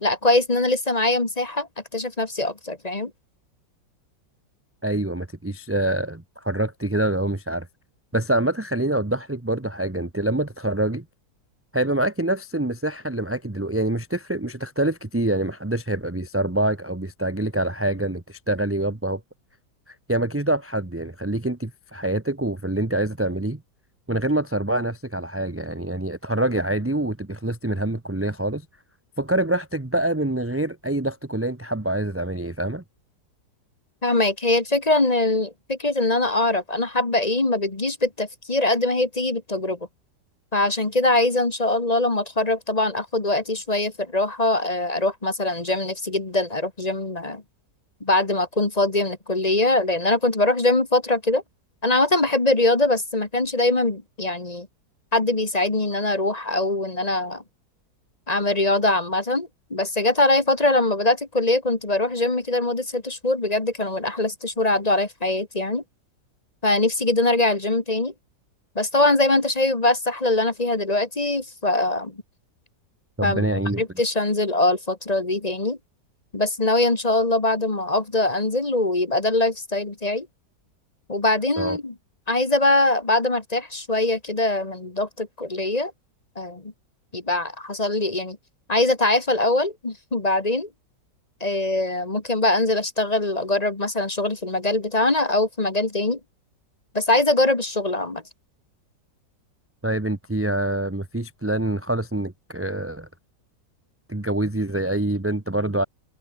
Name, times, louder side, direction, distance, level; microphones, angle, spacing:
voice 1, 0.0-3.1 34.0-39.8 40.5-47.4 48.0-51.4 51.8-54.7 55.1-57.4 58.3-65.8 66.6-68.1 68.8-72.2 73.2-73.5 73.8-75.8 76.3-80.3 81.1-81.9 82.3-85.9 86.4-86.7 87.1-88.4 88.7-90.7 91.4-96.2 96.9-98.2, left 2 dB, 25° left, 1.7 m, -22 dB
voice 2, 4.8-7.7 8.1-11.0 11.7-19.2 19.9-23.6 24.1-28.6 29.2-32.8 73.2-73.8 81.6-81.8 99.8-103.1 104.1-105.8, right 1 dB, 10° right, 0.9 m, -25 dB
omnidirectional pair, 1.9 m